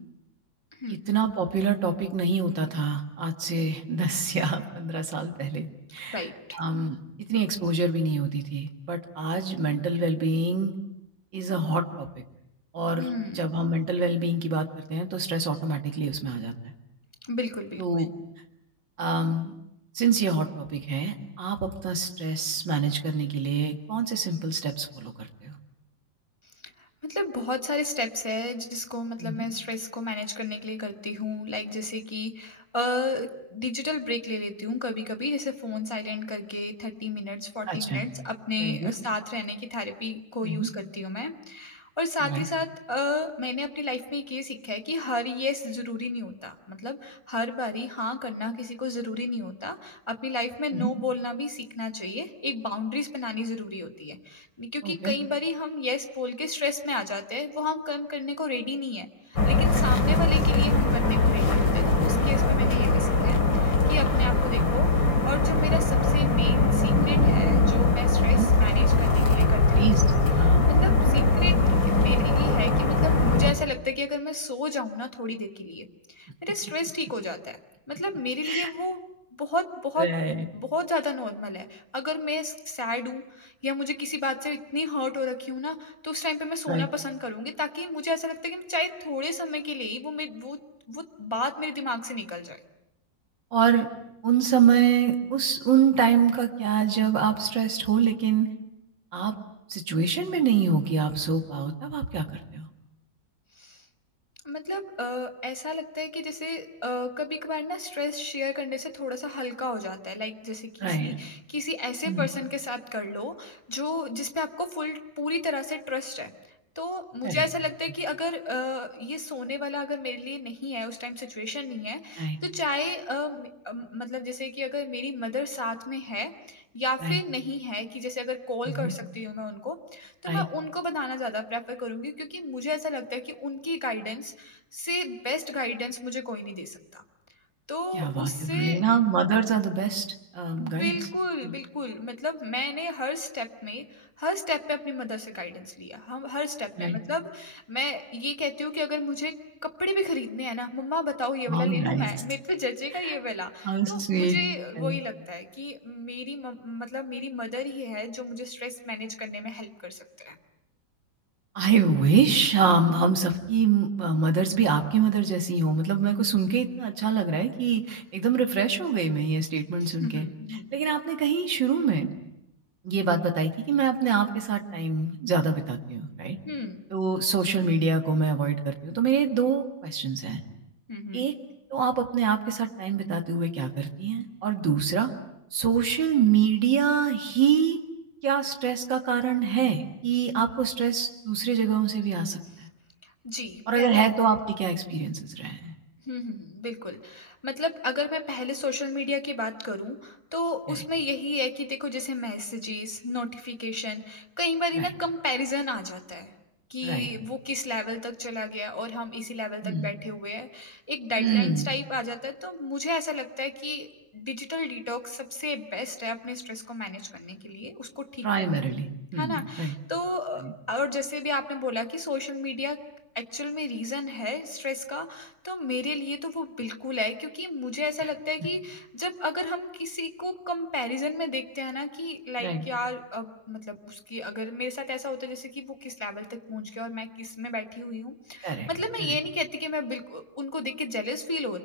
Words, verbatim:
हुँ, इतना popular topic नहीं होता था आज से दस या पंद्रह साल पहले। राइट। अम, इतनी एक्सपोज़र भी नहीं होती थी। बट आज mental well-being is a hot topic और हुँ, जब हम मेंटल वेल-बीइंग की बात करते हैं तो स्ट्रेस ऑटोमैटिकली उसमें आ जाता है। बिल्कुल, बिल्कुल। तो अम, सिंस ये हॉट टॉपिक है, आप अपना स्ट्रेस मैनेज करने के लिए कौन से सिंपल स्टेप्स फ़ॉलो करते हो? मतलब बहुत सारे स्टेप्स हैं जिसको मतलब हुँ, मैं हुँ। स्ट्रेस को मैनेज करने के लिए करती हूँ। लाइक जैसे कि अ, डिजिटल ब्रेक ले लेती हूँ कभी-कभी, जैसे फ़ोन साइलेंट करके थर्टी मिनट्स, फ़ोर्टी अच्छा, मिनट्स अपने वेरी गुड। साथ रहने की थेरेपी को हुँ, हुँ। यूज़ करती हूँ मैं। और साथ ही नाइस। साथ अ, मैंने अपनी लाइफ़ में एक ये सीखा है कि हर येस ज़रूरी नहीं होता। मतलब हर बारी हाँ करना किसी को ज़रूरी नहीं होता। अपनी लाइफ़ में हुँ, हुँ। नो बोलना भी सीखना चाहिए। एक बाउंड्रीज़ बनानी ज़रूरी होती है। क्योंकि ओके। कई बारी हम येस बोल के स्ट्रेस में आ जाते हैं, वो हम काम करने को रेडी नहीं है, लेकिन सामने वाले के लिए हम करने को रेडी होते हैं। तो उस केस में मैंने ये भी सीखा है कि अपने आप को देखो। और जो मेरा सबसे मेन सीक्रेट है, जो मैं स्ट्रेस मैनेज करने के लिए करती हूँ, प्लीज़। हाँ। मतलब सीक्रेट मेरे लिए है कि मतलब मुझे ऐसा लगता है कि अगर मैं सो जाऊँ ना थोड़ी देर के लिए, मेरा स्ट्रेस ठीक हो जाता है। मतलब मेरे लिए वो बहुत, बहुत, राइट। बहुत ज़्यादा नॉर्मल है। अगर मैं स सैड हूँ या मुझे किसी बात से इतनी हर्ट हो रखी हूँ ना, तो उस टाइम पे मैं सोना राइट। पसंद करूँगी, ताकि मुझे ऐसा लगता है कि चाहे थोड़े समय के लिए ही वो मे वो वो बात मेरे दिमाग से निकल जाए। और उन समय उस उन टाइम का क्या जब आप स्ट्रेस्ड हो लेकिन आप सिचुएशन में नहीं हो कि आप सो पाओ, तब आप क्या करते हो? मतलब अ, ऐसा लगता है कि जैसे अ, कभी-कभार ना स्ट्रेस शेयर करने से थोड़ा-सा हल्का हो जाता है। लाइक जैसे किसी राइट। किसी ऐसे हुँ, पर्सन के साथ कर लो, जो जिस पे आपको फुल पूरी तरह से ट्रस्ट है। तो मुझे करेक्ट। ऐसा लगता है कि अगर अ, ये सोने वाला अगर मेरे लिए नहीं है, उस टाइम सिचुएशन नहीं है, राइट, तो चाहे अ, म अम, मतलब जैसे कि अगर मेरी मदर साथ में है या राइट। फिर नहीं है, कि जैसे अगर कॉल हुँ, कर हुँ। सकती हूँ मैं उनको, तो मैं राइट, उनको बताना ज़्यादा प्रेफ़र करूँगी, क्योंकि मुझे ऐसा लगता है कि उनकी गाइडेंस से बेस्ट गाइडेंस मुझे कोई नहीं दे सकता। तो क्या बात है! उससे ब्रिलियंट। हाँ, mothers are the best a, guides. बिल्कुल, हुँ, बिल्कुल। मतलब मैंने हर स्टेप में हर स्टेप पे अपनी मदर से गाइडेंस लिया। हम हर स्टेप में, राइट। मतलब मैं ये कहती हूँ कि अगर मुझे कपड़े भी खरीदने हैं ना, मम्मा बताओ ये वाला हाउ ले लूँ मैं? नाइस! मेरे पे जचेगा ये वाला? हाउ तो स्वीट! मुझे वही राइट। लगता है कि मेरी मम मतलब मेरी मदर ही है जो मुझे स्ट्रेस मैनेज करने में हेल्प कर सकते हैं। आई विश हम हम सबकी म मदर्स भी आपकी मदर जैसी हों। मतलब मेरे को सुन के इतना अच्छा लग रहा है कि एकदम रिफ्रेश हो गई मैं ये स्टेटमेंट सुन के। लेकिन आपने कहीं शुरू में ये बात बताई थी कि मैं अपने आप के साथ टाइम ज़्यादा बिताती हूँ, राइट? हुँ, तो सोशल मीडिया को मैं अवॉइड करती हूँ। तो मेरे दो क्वेश्चन्स हैं। हुँ, हुँ। एक, तो आप अपने आप के साथ टाइम बिताते हुए क्या करती हैं? और दूसरा, सोशल मीडिया ही क्या स्ट्रेस का कारण है कि आपको स्ट्रेस दूसरी जगहों से भी आ सकता है? जी, और अगर पहले है तो आपके क्या एक्सपीरियंसेस रहे हैं? हुँ, हुँ, हुँ, बिल्कुल। मतलब अगर मैं पहले सोशल मीडिया की बात करूँ, तो करेक्ट, उसमें यही है कि देखो, जैसे मैसेजेस, नोटिफ़िकेशन, कई बारी ना राइट, कंपैरिज़न आ जाता है राइट। कि वो किस लेवल तक चला गया और हम इसी लेवल तक हुँ, बैठे हुए हैं। एक डेडलाइन्स हुँ, टाइप आ जाता है, तो मुझे ऐसा लगता है कि डिजिटल डिटॉक्स सबसे बेस्ट है अपने स्ट्रेस को मैनेज करने के लिए, उसको ठीक करने के प्राइमरीली। लिए, है ना? हुँ, राइट, तो अ, राइट, और जैसे भी आपने बोला कि सोशल मीडिया एक्चुअल में रीज़न है स्ट्रेस का, तो मेरे लिए तो वो बिल्कुल है, क्योंकि मुझे ऐसा लगता है कि जब अगर हम किसी को कंपैरिजन में देखते हैं ना, कि राइट, लाइक यार अब मतलब उसकी, अगर मेरे साथ ऐसा होता है जैसे कि वो किस लेवल तक पहुंच गया और मैं किस में बैठी हुई हूँ। करेक्ट, मतलब मैं ये करेक्ट, नहीं कहती कि मैं बिल्कुल उनको देख के जेलस फील हो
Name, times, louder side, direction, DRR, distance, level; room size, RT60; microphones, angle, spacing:
voice 1, 0.9-5.7 5.9-6.3 6.5-7.0 7.3-10.7 11.3-12.1 12.7-13.1 13.3-16.7 17.8-18.1 19.0-19.5 19.9-25.6 29.2-29.4 37.7-38.0 38.6-38.9 40.4-40.7 42.2-42.4 50.7-50.9 54.8-55.2 60.1-60.3 64.5-64.7 68.2-68.5 69.8-70.0 70.4-70.6 78.4-78.7 80.0-80.5 86.7-86.9 93.5-93.9 94.2-98.5 99.1-99.3 99.7-102.7 110.8-111.2 112.1-112.3 117.2-117.5 122.2-122.4 127.0-127.2 128.7-128.9 130.3-130.5 137.9-140.1 140.3-141.0 141.4-141.5 146.8-147.0 151.5-152.1 153.6-154.4 154.8-155.0 161.5-170.3 170.7-172.1 172.8-176.4 176.9-180.4 181.1-181.3 181.7-185.1 185.5-187.8 188.2-192.7 193.7-195.7 204.8-204.9 206.8-207.1 209.6-209.9 211.2-211.7 218.2-219.7 220.4-220.5 232.4-232.6 238.4-238.7 239.0-239.2, right 5 dB, 75° right, 5 dB, 2.7 m, -25 dB
voice 2, 6.1-6.6 13.0-13.4 17.2-18.1 27.0-69.9 70.4-71.5 71.8-77.6 77.9-79.0 79.4-80.1 80.5-90.6 90.9-92.6 103.6-103.9 104.4-116.3 116.8-137.0 137.7-138.8 140.6-149.3 149.6-160.4 169.8-170.6 176.5-176.8 180.9-181.3 193.0-194.0 196.0-206.3 206.7-213.9 214.1-218.8 219.1-222.8 223.2-241.6, left 2 dB, 15° left, 6 dB, 1.7 m, -32 dB
sound 1, 59.4-73.5, left 3 dB, 90° left, 3.7 m, -21 dB
27.5 x 23.0 x 9.2 m, 0.85 s
omnidirectional pair, 2.0 m